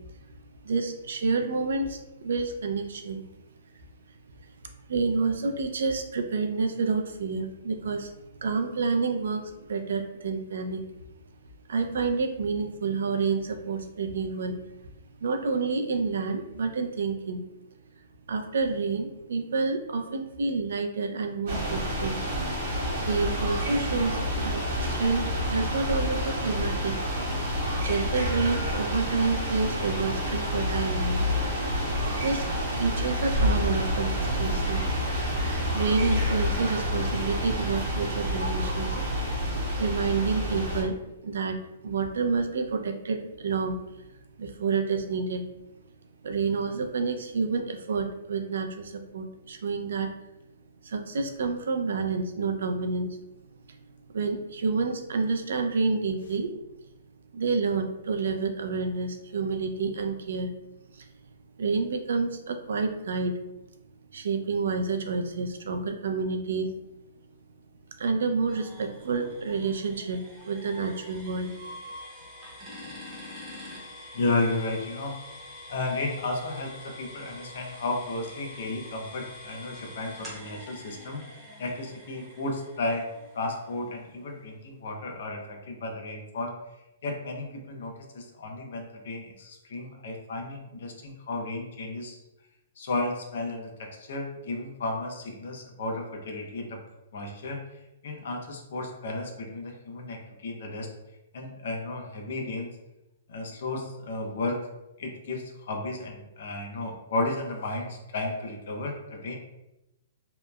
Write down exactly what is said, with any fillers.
This shared moments builds connection. Rain also teaches preparedness without fear because calm planning works better than panic. I find it meaningful how rain supports renewal, not only in land but in thinking. After rain, people often feel lighter and more thoughtful. Rain also shows that strength does not always look dramatic. Gentle rain over time creates rivers and fertile land. This teaches the power of consistency. Rain is also responsibility towards future generations, reminding people that water must be protected long before it is needed. Rain also connects human effort with natural support, showing that success comes from balance, not dominance. When humans understand rain deeply, they learn to live with awareness, humility, and care. Rain becomes a quiet guide, shaping wiser choices, stronger communities, and a more respectful relationship with the natural world. Yeah, you're right. You know, uh, rain also helps the people understand how closely daily comfort uh, you know, depends on the natural system. Electricity, food supply, transport, and even drinking water are affected by the rainfall. Yet many people notice this only when the rain is extreme. I find it interesting how rain changes soil smell and the texture, giving farmers signals about the fertility and the moisture. Rain also supports balance between the human activity and the rest, and uh, you know heavy rains uh, slows uh, work. It gives hobbies and uh, you know bodies and the minds time to recover. The rain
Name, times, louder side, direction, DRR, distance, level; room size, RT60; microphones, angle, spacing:
voice 1, 0.6-3.2 4.4-4.5 4.9-8.1 8.4-10.8 11.7-14.6 15.2-17.4 18.3-22.5 23.0-24.6 24.9-27.0 27.8-31.2 32.2-32.5 32.8-34.8 35.7-39.0 39.4-41.0 41.2-41.6 41.8-44.1 44.4-45.4 46.2-50.1 50.8-53.2 53.7-53.8 54.1-56.5 57.3-60.5 60.9-61.1 61.6-63.4 64.1-66.7 68.0-71.5, right 4 dB, 80° right, 5 dB, 0.3 m, -29 dB
sound 1, 21.5-40.8, equal, 50° right, 0.8 m, -28 dB
sound 2, 68.5-84.2, left 1 dB, 10° right, 0.8 m, -46 dB
voice 2, 73.0-73.7 74.1-75.2 75.7-81.2 81.6-83.1 83.3-86.5 87.0-92.2 92.8-96.8 97.1-97.6 98.0-100.9 101.3-102.7 103.3-104.7 105.0-109.4, left 2 dB, 60° left, 1 dB, 0.6 m, -33 dB
2.8 x 2.0 x 2.2 m, 0.94 s
hypercardioid pair, 165°, 0 cm